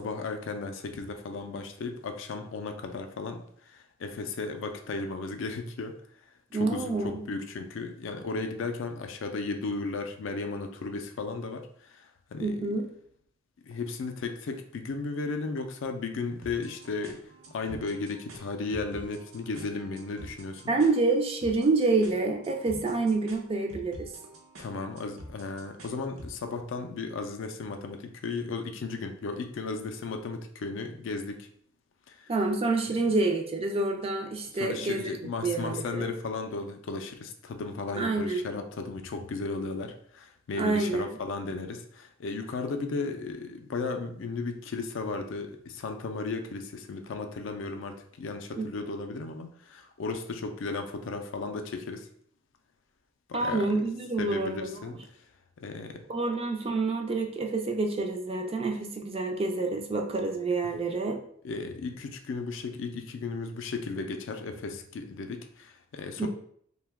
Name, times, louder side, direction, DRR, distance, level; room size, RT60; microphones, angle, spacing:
voice 1, 0.0-12.6 13.6-17.2 17.5-20.7 24.6-31.5 32.1-32.3 34.5-52.1 53.3-53.8 54.2-55.0 55.6-56.0 61.4-66.3, left 3 dB, 65° left, 6 dB, 0.4 m, -35 dB
voice 2, 6.5-7.1 12.4-12.8 20.7-24.1 32.3-35.1 35.4-36.1 38.0-38.4 40.6-41.0 48.6-48.7 53.3-54.8 56.1-61.2 66.2-66.3, right 3 dB, 30° right, 3 dB, 0.3 m, -27 dB
sound 1, 16.4-26.4, right 1 dB, 85° right, 0.7 m, -48 dB
2.8 x 2.2 x 3.3 m, 0.63 s
head